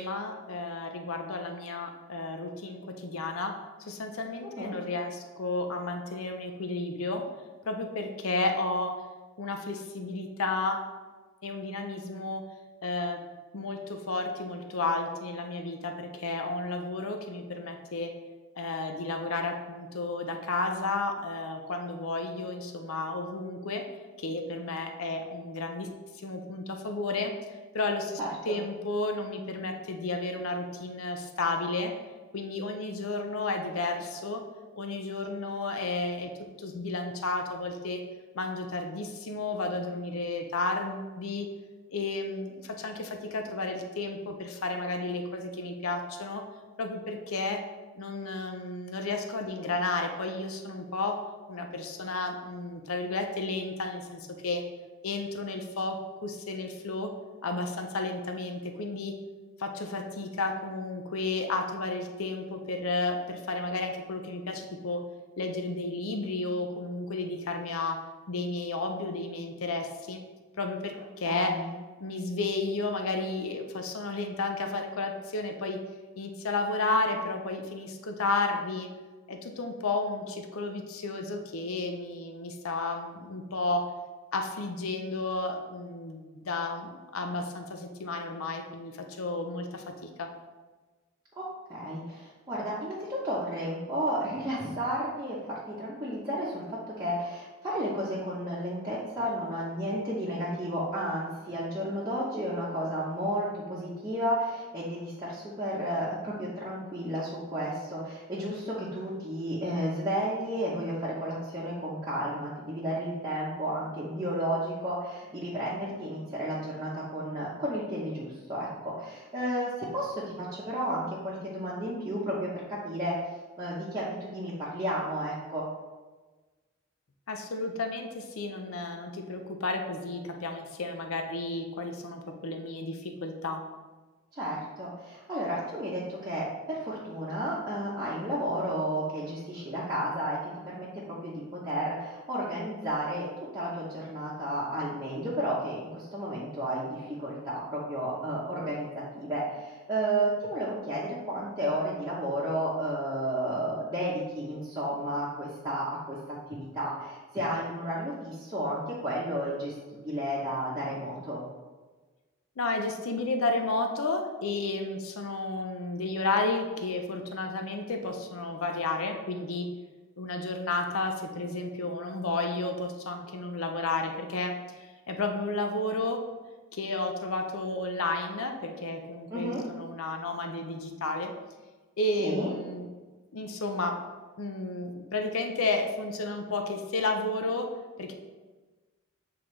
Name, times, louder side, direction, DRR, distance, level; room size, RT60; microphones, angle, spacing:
voice 1, 0.0-3.5 3.8-7.2 7.6-8.9 9.4-10.8 11.4-12.4 12.8-13.2 13.5-18.1 18.6-23.8 24.2-25.9 26.1-27.3 27.7-28.2 28.5-31.9 32.3-34.4 34.8-36.3 36.6-38.0 38.3-41.5 41.9-46.4 46.8-47.6 48.0-51.2 51.5-54.6 55.0-56.0 56.2-57.1 57.4-59.1 59.6-65.0 65.4-68.0 68.3-70.2 70.6-71.5 72.0-75.8 76.2-78.9 79.3-83.8 84.3-90.3 127.3-133.6 162.6-169.7 170.2-176.2 176.7-181.3 182.0-182.9 183.3-184.0 184.4-187.7 188.0-188.1, left 3 dB, 90° left, 4 dB, 0.6 m, -32 dB
voice 2, 28.2-28.6 71.2-71.8 91.3-123.2 123.6-125.7 134.4-140.4 140.7-143.3 143.5-161.4 179.3-179.6 182.2-182.5, equal, 15° right, -9 dB, 0.9 m, -32 dB
7.8 x 3.8 x 3.2 m, 1.3 s
head